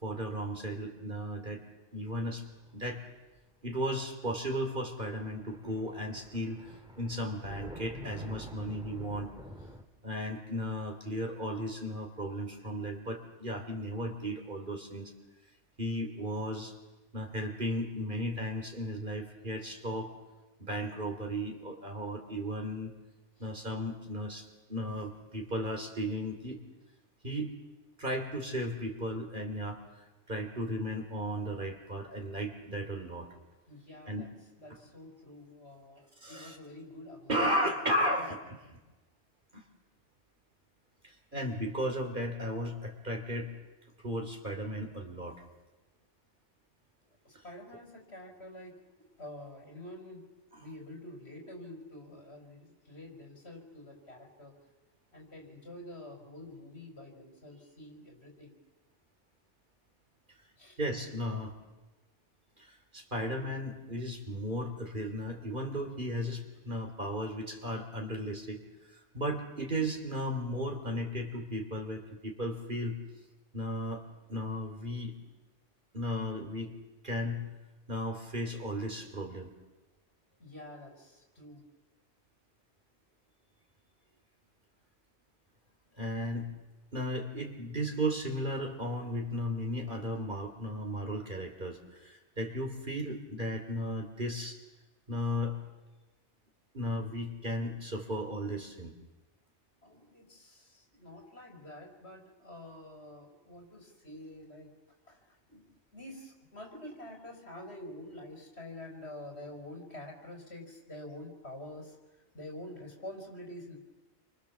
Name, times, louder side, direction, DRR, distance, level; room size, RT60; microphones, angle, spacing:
voice 1, 0.0-1.6 1.9-2.4 2.7-3.0 3.6-9.3 10.0-15.1 15.8-16.7 17.1-20.1 20.6-22.9 23.4-26.6 27.2-27.6 28.0-33.3 34.1-34.3 36.2-36.6 37.3-38.8 39.5-39.6 41.0-43.5 44.0-45.4 47.3-47.4 50.5-50.6 60.8-61.5 62.6-73.0 73.5-74.0 74.3-75.1 75.9-76.7 77.0-77.4 77.9-79.5 86.0-86.5 86.9-94.6 95.1-95.6 96.7-98.9, equal, 45° right, 3 dB, 3.3 m, -35 dB
sound 1, 2.7-3.1 3.4-3.8 4.6-4.9 5.2-9.8, equal, 5° right, 1.9 m, -48 dB
voice 2, 33.7-34.3 34.6-37.5 38.0-38.3 47.2-50.3 50.6-54.5 55.1-58.6 60.6-60.8 80.4-81.7 99.8-104.7 105.1-105.6 105.9-112.0 112.3-113.8, left 1 dB, 70° left, 1 dB, 5.3 m, -47 dB
28.5 x 24.5 x 7.3 m, 1.1 s
omnidirectional pair, 1.2 m